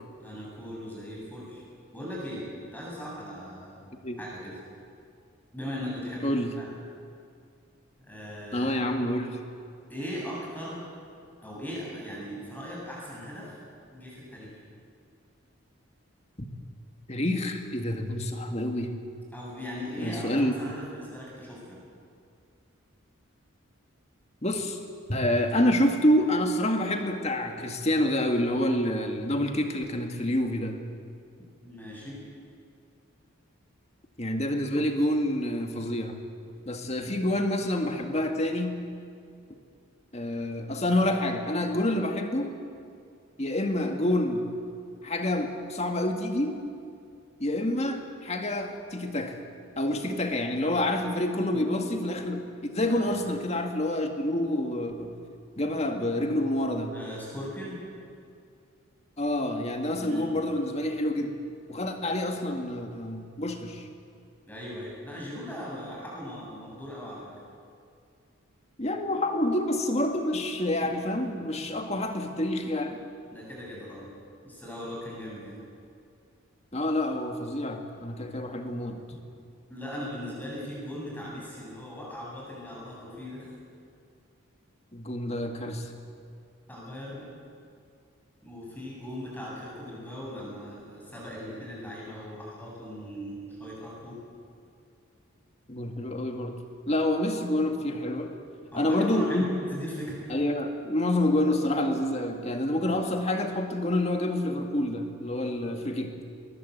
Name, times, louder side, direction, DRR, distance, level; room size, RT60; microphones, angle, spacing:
voice 1, 0.2-1.6 1.9-2.4 2.7-3.9 4.2-4.5 5.5-6.7 8.1-8.7 9.9-10.8 11.4-13.5 13.9-14.5 19.3-21.8 31.6-32.2 51.5-51.6 52.9-53.1 56.9-57.8 60.0-60.3 64.5-67.3 73.3-74.1 74.4-75.6 79.7-83.5 86.7-87.3 88.4-94.2 98.7-100.3, equal, 10° left, -5 dB, 7.8 m, -39 dB
voice 2, 6.2-6.5 8.5-9.4 17.1-19.0 20.0-20.5 24.4-24.8 25.1-30.8 34.2-36.2 36.7-38.9 40.1-42.5 43.4-44.5 45.0-46.5 47.4-49.4 49.8-55.1 55.6-57.0 59.2-61.3 61.7-63.9 68.8-73.0 76.7-79.0 84.9-85.9 95.7-96.6 96.9-98.3 98.7-99.6 100.3-106.1, left 1 dB, 30° left, 4 dB, 2.0 m, -27 dB
21.5 x 20.5 x 8.4 m, 2.4 s
head